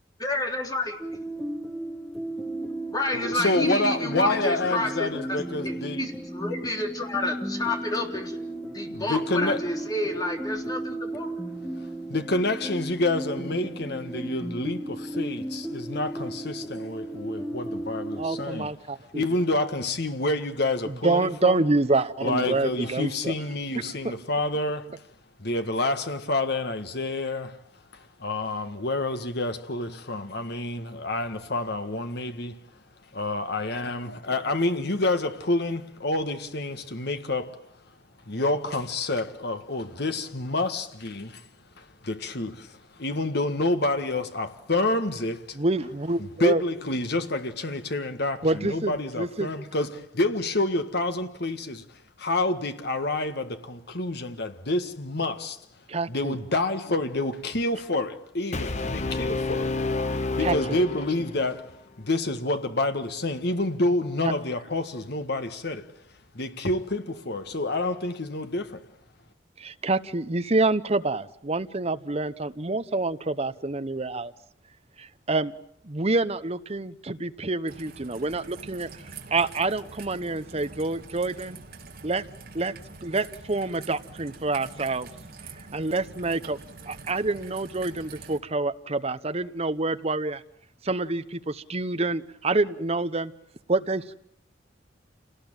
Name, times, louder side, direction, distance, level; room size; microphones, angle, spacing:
voice 1, 0.2-1.0 2.9-8.4 8.7-11.4, left 2 dB, 20° left, 3.6 m, -30 dB
sound 1, 1.0-18.5, right 1 dB, ahead, 1.0 m, -35 dB
voice 2, 3.1-6.1 8.8-9.6 12.1-18.7 19.1-21.6 22.2-25.0 25.4-27.6 27.9-32.6 33.1-37.6 38.3-41.4 41.8-45.6 46.2-51.8 52.2-55.6 56.1-59.7 60.4-61.7 62.0-65.9 66.3-68.8, left 2 dB, 60° left, 1.7 m, -28 dB
voice 3, 18.2-19.2 20.8-23.3 24.0-24.1 45.5-46.6 48.4-49.5 55.9-56.4 60.4-60.8 69.6-74.3 75.0-75.5 75.8-78.9 79.3-81.6 82.0-82.2 82.5-82.7 83.0-85.1 85.7-86.6 86.9-90.4 90.8-93.3 93.7-94.2, right 3 dB, 35° right, 0.9 m, -27 dB
Brass instrument, 58.5-61.6, left 3 dB, 40° left, 1.0 m, -29 dB
Raindrop / Trickle dribble, 77.6-88.4, right 3 dB, 55° right, 2.6 m, -45 dB
28.0 x 18.5 x 9.0 m
head